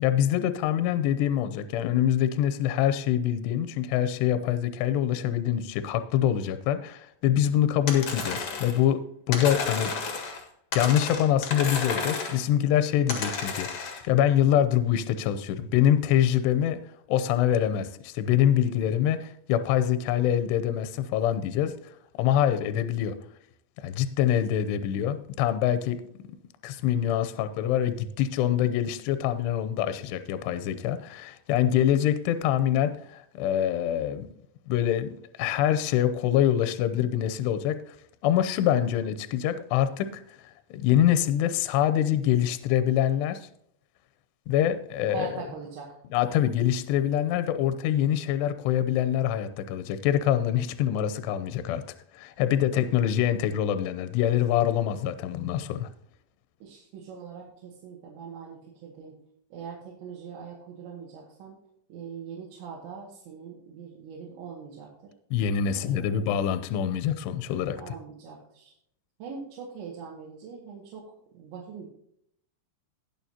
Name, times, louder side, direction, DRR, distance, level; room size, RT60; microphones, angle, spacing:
voice 1, 0.0-9.0 9.3-9.9 10.7-16.8 17.1-23.2 23.8-26.0 26.6-34.3 34.7-38.0 38.2-40.4 40.7-43.4 44.5-45.3 46.1-51.8 52.1-55.9 65.3-67.8, left 10 dB, 75° left, 10 dB, 2.7 m, -25 dB
sound 1, 7.9-8.8 9.3-10.4 10.7-12.4 13.1-14.0, left 4 dB, 50° left, 1.8 m, -31 dB
voice 2, 45.1-46.0 56.6-59.2 59.5-61.6 61.9-65.1 65.7-66.3 67.7-68.7 69.2-71.0 71.3-71.9, right 6 dB, 75° right, -4 dB, 4.3 m, -42 dB
20.0 x 6.8 x 2.9 m, 0.70 s
omnidirectional pair, 5.2 m